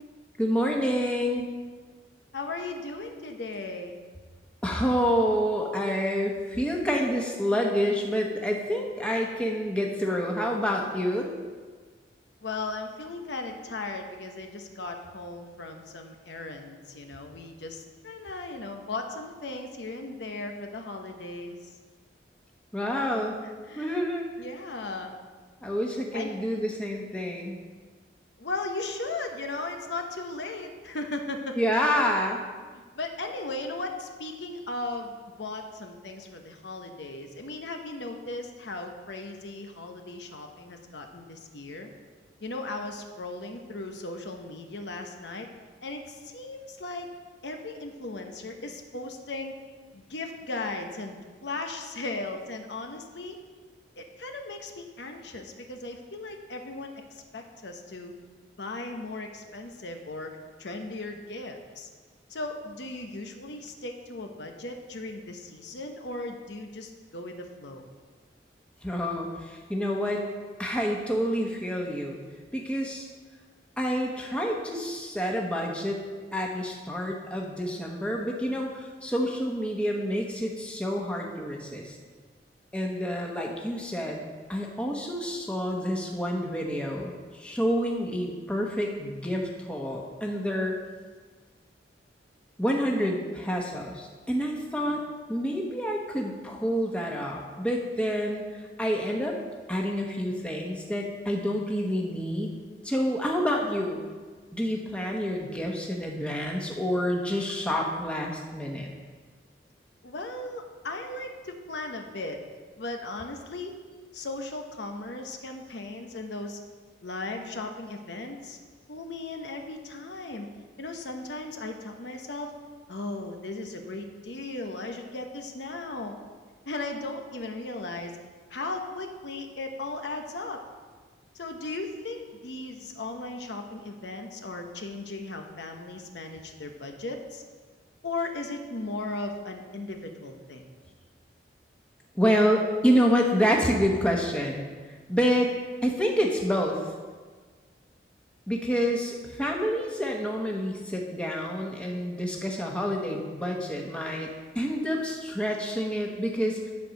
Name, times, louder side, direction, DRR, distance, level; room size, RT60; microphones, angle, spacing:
voice 1, 0.4-1.4 4.6-11.3 22.7-23.4 23.8-24.2 25.6-27.6 31.6-32.4 68.8-70.3 70.6-72.2 72.5-73.1 73.8-76.0 76.3-81.9 82.7-84.2 84.5-90.8 92.6-95.0 95.3-99.4 99.7-102.6 102.8-104.0 104.5-108.9 142.1-144.6 145.1-145.5 145.8-146.8 148.5-154.3 154.5-156.7, equal, 5° left, -1 dB, 1.1 m, -28 dB
voice 2, 2.3-4.0 12.4-21.6 23.7-24.0 24.4-25.1 26.1-26.4 28.4-31.8 32.7-41.9 42.4-45.5 45.8-47.1 47.4-49.5 49.9-53.4 54.0-58.1 58.6-60.3 60.6-61.9 62.3-67.9 83.4-83.6 94.9-95.0 110.0-112.4 112.8-113.7 114.1-116.6 117.0-118.6 118.9-120.5 120.8-122.5 122.9-126.2 126.7-128.2 128.5-130.6 131.3-137.4 138.0-140.6, left 2 dB, 80° left, 4 dB, 0.9 m, -37 dB
11.0 x 4.6 x 6.4 m, 1.5 s
head